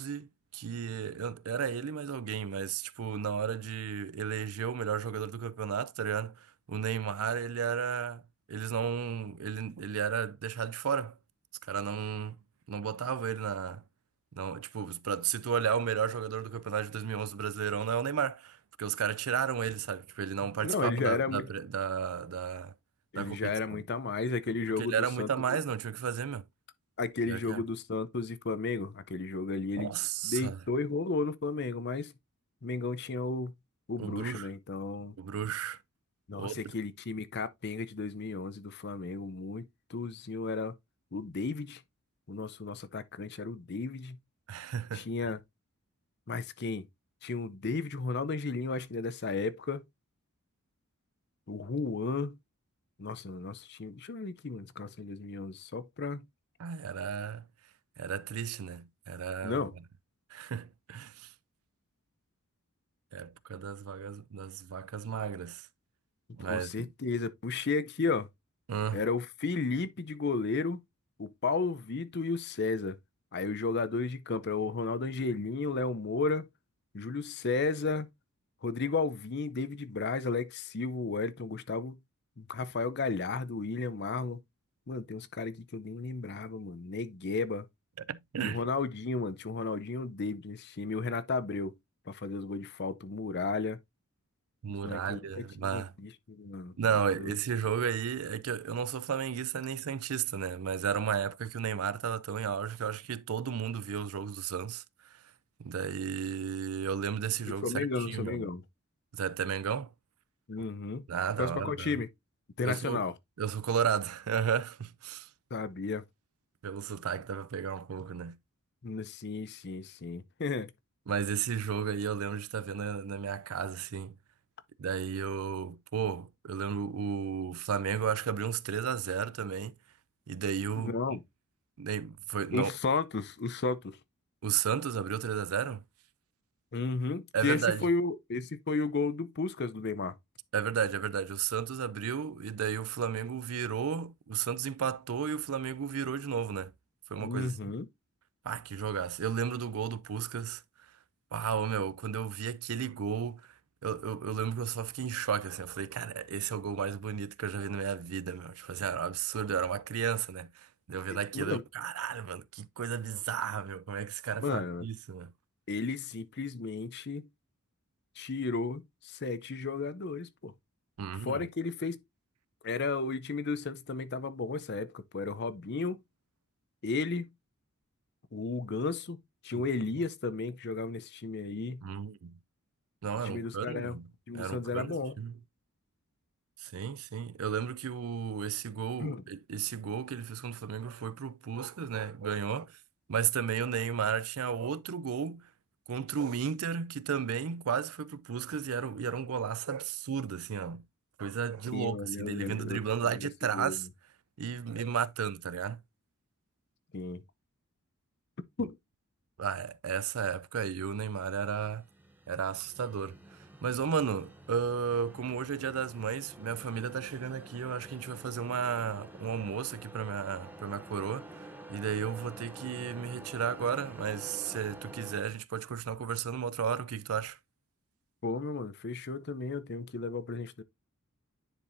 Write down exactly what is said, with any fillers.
que era ele e mais alguém, mas, tipo, na hora de eleger o melhor jogador do campeonato, tá ligado? O Neymar, ele era. Eles não. Ele, ele era deixado de fora. Os caras não, não botavam ele na. Não, tipo, pra, se tu olhar o melhor jogador do campeonato de dois mil e onze do Brasileirão, não é o Neymar. Porque os caras tiraram ele, sabe? Tipo, ele não Não, ele participava já da, era, da, mu- pre- da, da, da ele já era competição. muito a mais. Aquele Porque jogo ele do era muito a Santos, mais, não tinha o que fazer, meu. aquele Pior que jogo é. do Santos e Flamengo, aquele jogo ali, ele Nossa, deitou e rolou no Flamengo, mas Mengão tinha o, o o bruxo, né? bruxo, Então, o bruxo. nossa, e Outro. aquele time capenga de dois mil e onze do Flamengo, muitozinho era o David, o nosso, nosso atacante era o David. Tinha mais quem? Tinha o David, o Ronaldo Angelino, eu acho que ele é dessa época. O Juan. Nossa, nosso time. Deixa eu ver aqui, mano, escalação em dois mil e onze, só pra. Ah, era, era triste, né? Era Não, a época das vagas, das vacas magras. com Mas, certeza. Puxei aqui, ó. hum, Era o Felipe de goleiro, o Paulo Vitor e o César. Aí os jogadores de campo era o Ronaldo Angelinho, Léo Moura, Júlio César, Rodrigo Alvim, David Braz, Alex Silva, Wellington, Gustavo, Rafael Galhardo, William Marlon. Mano, tem uns caras aqui que eu nem lembrava, mano. Negueba. E o Ronaldinho, mano. Tinha o Ronaldinho e o David nesse time. E o Renato Abreu, pra fazer os gols de falta. O Muralha. Moleque, eu nunca muralha. tinha Bah. visto, mano. Não, Bagulho. esse jogo aí é que eu eu não sou flamenguista nem santista, né? Mas era uma época que o Neymar tava tão em auge que eu acho que todo mundo via os jogos do Santos. Daí eu lembro desse Eu jogo sou Mengão, eu certinho, sou meu. Mengão. Zé até Mengão? Uhum. Ah, da Torce pra hora, qual da hora. time? Eu sou, Internacional. eu sou colorado. Aham. Sabia. Pelo sotaque dá pra pegar um pouco, né? Sim, sim, sim. Mas esse jogo aí eu lembro de estar vendo na na minha casa, assim. Daí eu, pô, eu lembro o Flamengo, eu acho que abriu uns três a zero também. E daí o, Não. daí foi, O não, Santos, o Santos. o Santos abriu três a zero. Uhum. É Que esse verdade, foi o, esse foi o gol do Puskás do Neymar. é verdade, é verdade. O Santos abriu e daí o Flamengo virou, o Santos empatou e o Flamengo virou de novo, né? Foi uma coisa assim. Uhum. Ah, que jogaço. Eu lembro do gol do Puskás. Ah, ô, meu, quando eu vi aquele gol, eu, eu, eu lembro que eu só fiquei em choque, assim. Eu falei, cara, esse é o gol mais bonito que eu já vi na minha vida, meu. Tipo assim, era um absurdo, eu era uma criança, né? Daí eu vendo aquilo, eu, Mano, caralho, mano, que coisa bizarra, meu. Como é que esse cara faz mano, isso, mano? ele simplesmente tirou sete jogadores, pô. Fora Uhum. que ele fez. Era o time do Santos também tava bom essa época, pô. Era o Robinho, ele, o Ganso, tinha o Elias também que jogava nesse time aí. Uhum. Não, O era time um dos caras, o cano, time do era um Santos era cano esse bom. time. Sim, sim. Eu lembro que o, esse gol, esse gol que ele fez contra o Flamengo foi pro Puskás, né? Ganhou. Mas também o Neymar tinha outro gol contra o Inter, que também quase foi pro Puskás e era, um- e era um golaço absurdo, assim, ó. Coisa de Sim, louco, mano, assim, eu dele vindo lembro, eu driblando lá lembro de desse trás gol. e, e matando, tá ligado? Sim. Ah, é- essa época aí o Neymar era, era assustador. Mas, ô, mano, ah, como hoje é Dia das Mães, minha família tá chegando aqui, eu acho que a gente vai fazer uma, um almoço aqui pra minha, pra minha coroa. E daí eu vou ter que me retirar agora, mas se tu quiser, a gente pode continuar conversando uma outra hora, o que que tu acha? Pô, meu mano, fechou também. Eu tenho que levar o presente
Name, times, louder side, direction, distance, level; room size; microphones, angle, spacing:
voice 1, 0.0-8.2 8.5-11.1 11.6-12.4 12.7-13.8 14.3-22.7 23.2-23.8 24.7-26.4 27.3-27.6 29.8-30.6 34.0-34.5 35.2-35.8 36.3-36.6 44.5-45.1 56.6-57.5 58.0-59.7 60.3-61.3 63.1-65.7 66.3-66.9 68.7-69.0 88.0-88.6 94.6-95.9 96.8-105.2 105.6-108.5 109.1-109.9 111.1-112.0 112.6-113.1 113.4-115.3 116.6-118.4 121.1-124.2 124.8-129.7 130.3-130.9 131.8-132.7 134.4-135.8 137.3-137.9 140.5-146.7 147.1-147.7 148.4-150.6 151.3-153.5 153.8-165.3 171.0-171.5 179.5-179.6 181.8-182.4 183.0-184.1 184.3-185.4 186.6-192.8 193.1-195.5 195.9-200.8 201.2-203.9 204.4-205.8 208.6-208.7 209.4-211.8 212.3-213.2 213.6-227.4, right 7 dB, 75° right, 0.5 m, -33 dB
voice 2, 20.6-21.5 23.1-25.6 27.0-29.9 30.2-32.1 32.6-33.5 33.9-35.1 36.3-40.7 41.1-41.8 42.3-44.2 44.9-45.4 46.3-46.9 47.2-49.8 51.5-52.3 53.0-56.2 59.4-59.7 66.5-68.3 68.9-70.8 71.2-73.0 73.3-76.5 76.9-78.1 78.6-82.0 82.4-84.4 84.9-87.7 88.4-91.7 92.1-93.8 94.7-96.7 97.2-97.3 107.6-108.6 110.5-111.1 111.4-112.1 112.6-113.1 115.5-116.0 118.8-120.7 130.8-131.2 132.5-134.0 136.7-140.1 147.2-147.9 161.3-161.6 164.4-164.9 165.7-167.3 168.2-170.5 171.2-172.0 172.6-176.0 176.8-177.3 178.3-179.2 179.4-181.8 183.2-184.0 184.3-185.1 189.0-189.2 201.7-202.8 203.2-203.3 203.5-203.8 206.9-207.2 208.6-208.8 228.2-230.6, left 4 dB, 50° left, 0.6 m, -33 dB
sound 1, 211.1-225.2, right 1 dB, 10° right, 0.8 m, -49 dB
10.0 x 4.5 x 2.6 m
head